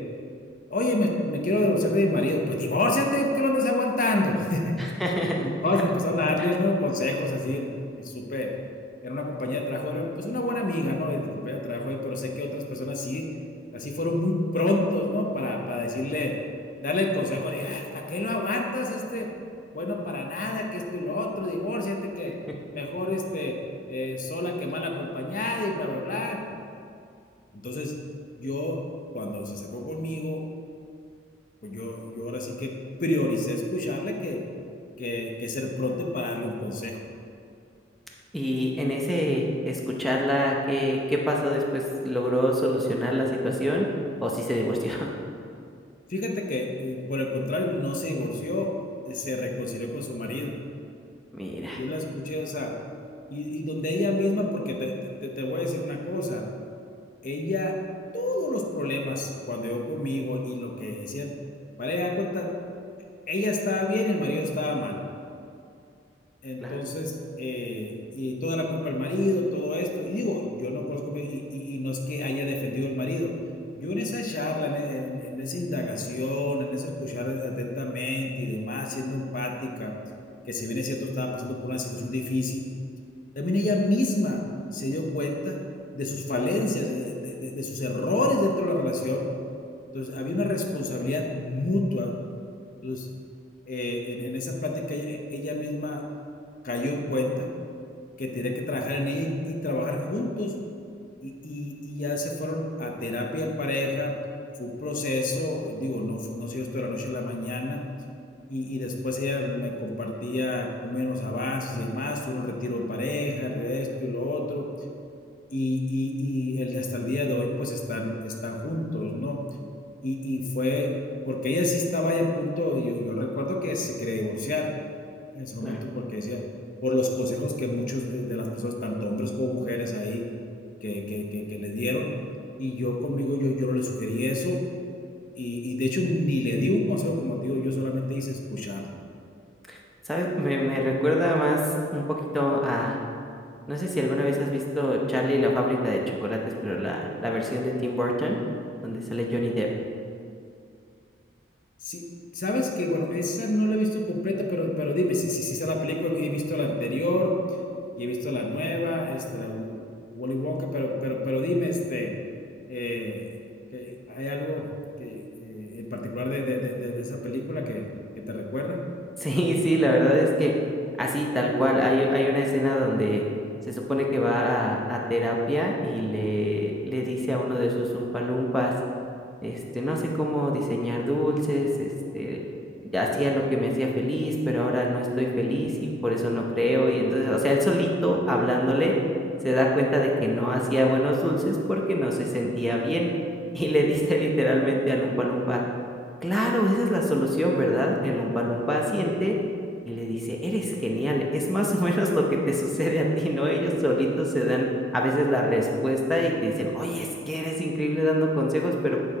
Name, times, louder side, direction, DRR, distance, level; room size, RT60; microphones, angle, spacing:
voice 1, 0.7-4.8 5.4-8.5 9.0-13.3 13.7-16.3 16.8-19.3 19.7-22.3 22.7-23.6 23.9-26.4 27.5-27.9 28.4-28.8 29.1-30.4 31.6-32.7 33.0-34.4 35.0-37.0 46.1-48.7 49.1-50.5 51.7-52.7 53.3-56.4 57.2-57.7 58.1-61.3 61.8-62.5 63.3-65.0 66.4-67.1 67.4-73.3 73.8-79.9 80.5-82.7 83.3-84.4 84.7-85.6 85.9-89.3 89.9-92.1 92.8-93.1 93.7-96.0 96.6-97.5 98.2-100.5 101.2-104.2 104.6-107.8 108.5-114.7 115.5-119.4 120.0-120.9 121.2-124.7 125.3-126.4 126.8-130.2 130.8-132.1 132.6-134.6 135.4-138.9 151.8-152.0 152.3-157.3 158.0-159.9 160.1-162.1 162.7-163.3 163.7-164.7 165.0-167.9 168.3-168.8, left 1 dB, 45° left, 2 dB, 0.8 m, -28 dB
voice 2, 4.8-5.5 6.4-6.5 38.3-43.9 44.2-45.1 51.3-51.8 66.6-66.8 125.6-125.8 139.7-139.8 140.1-141.6 141.9-143.0 143.7-148.4 148.8-149.7 169.2-170.5 171.0-173.2 173.7-178.7 179.4-182.4 182.8-188.9 189.4-193.1 193.5-195.6 196.2-199.3 199.8-209.0, equal, ahead, -3 dB, 0.7 m, -25 dB
9.0 x 4.6 x 4.8 m, 2.4 s
head